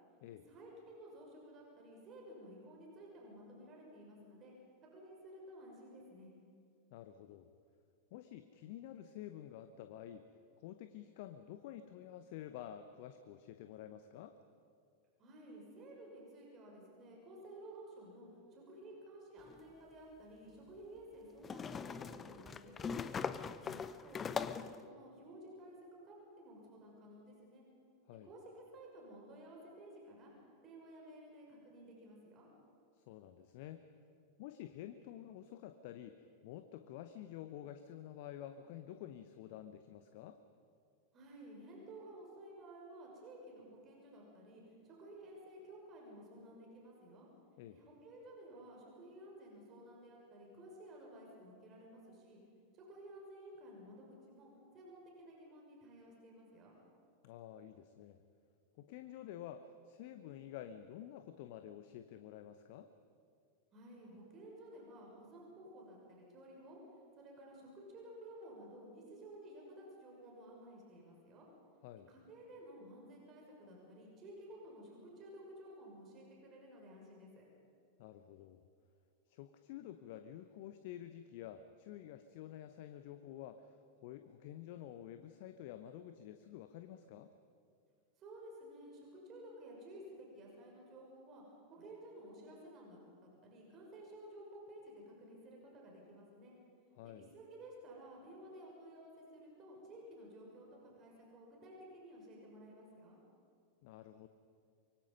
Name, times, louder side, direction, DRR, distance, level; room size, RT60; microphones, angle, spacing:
voice 1, 0.3-4.5 4.9-6.3 15.2-23.2 23.8-25.8 26.0-27.6 28.2-28.4 28.7-30.3 30.6-32.5 41.1-47.3 47.7-52.4 52.7-56.7 63.7-66.8 67.1-71.5 72.1-77.4 88.2-91.4 91.7-96.5 97.0-103.2, right 1 dB, 30° right, -2 dB, 6.2 m, -54 dB
voice 2, 6.9-7.5 8.1-10.3 10.6-14.4 23.6-23.9 28.1-28.3 32.9-33.9 34.4-40.4 47.6-47.8 57.2-58.2 58.8-62.9 71.8-72.1 78.0-78.6 79.3-87.3 97.0-97.3 103.8-104.3, left 11 dB, 50° left, 10 dB, 0.9 m, -50 dB
sound 1, 19.5-19.6 21.4-24.8, left 6 dB, 20° left, 0.7 m, -41 dB
25.0 x 23.0 x 5.5 m, 2.4 s
figure-of-eight pair, 90°, 0 cm